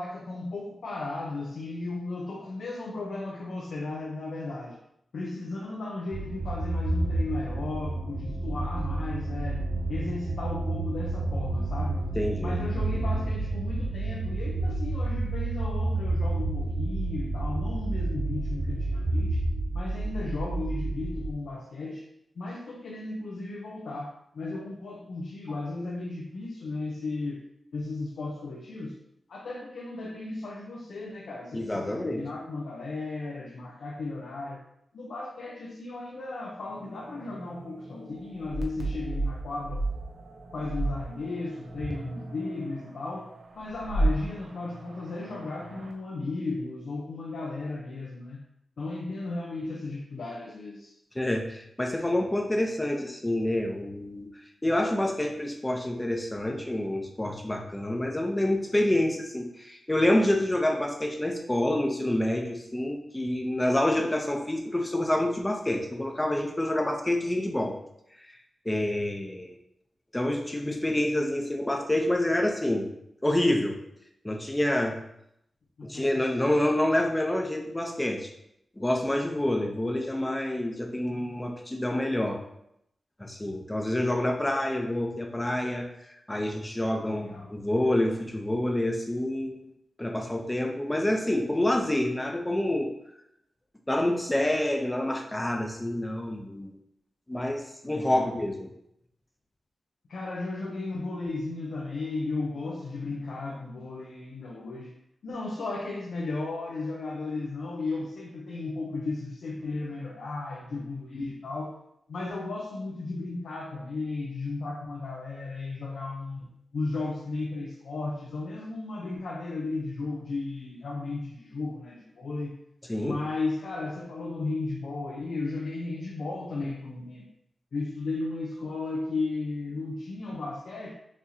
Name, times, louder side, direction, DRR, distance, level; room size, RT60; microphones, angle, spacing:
voice 1, 0.0-4.8 5.1-9.6 9.9-12.0 12.4-19.4 19.7-22.0 22.4-27.4 27.7-29.0 29.3-34.6 34.9-39.8 40.5-43.3 43.6-48.4 48.8-50.9 75.8-76.2 87.0-87.5 97.8-98.2 100.1-104.9 105.2-111.7 112.1-116.5 116.7-122.5 123.0-127.3 127.7-130.9, left 3 dB, 90° left, -3 dB, 0.6 m, -35 dB
sound 1, 6.1-21.3, right 2 dB, 35° right, 0.4 m, -30 dB
voice 2, 12.2-12.5 31.5-32.2 51.1-54.3 54.6-67.8 68.3-68.4 68.6-69.6 70.1-72.9 73.2-73.8 74.2-75.0 75.8-78.3 78.8-82.4 83.2-85.9 86.3-89.6 90.0-92.9 93.9-96.7 97.3-98.7 122.9-123.2, left 1 dB, 15° left, 3 dB, 0.6 m, -27 dB
sound 2, 36.7-45.9, right 2 dB, 85° right, 0.7 m, -34 dB
5.9 x 3.0 x 2.8 m, 0.76 s
wide cardioid pair, 120°, 0 cm